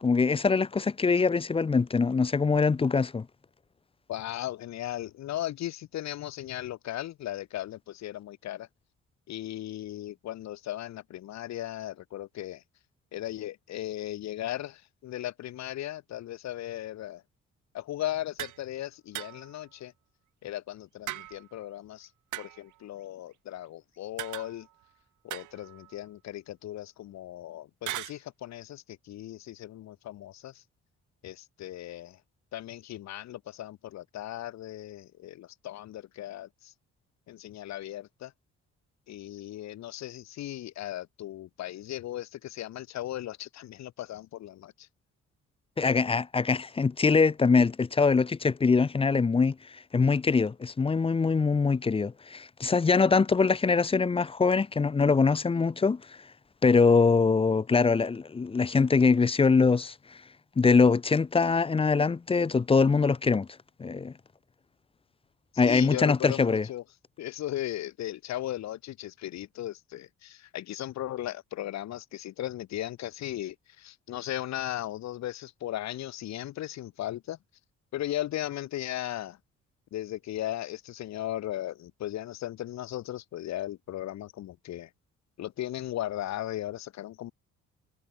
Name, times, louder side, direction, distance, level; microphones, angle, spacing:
voice 1, 0.0-3.3 45.8-56.2 56.6-59.9 60.6-63.5 63.8-64.1 65.6-66.7, left 4 dB, 20° left, 0.5 m, -23 dB
voice 2, 4.1-8.7 9.3-12.6 13.1-17.2 17.7-19.9 20.4-22.1 22.4-24.7 25.2-30.6 31.2-32.2 32.5-36.7 37.3-38.3 39.1-44.9 65.5-66.8 67.2-77.4 77.9-79.4 79.9-84.9 85.4-87.3, left 13 dB, 65° left, 0.8 m, -37 dB
sound 1, 18.4-18.6 19.1-19.6 21.1-21.6 22.3-22.8 24.2-24.8 25.3-26.1 27.9-28.2, right 15 dB, 80° right, 1.1 m, -39 dB
cardioid pair, 90°, 30 cm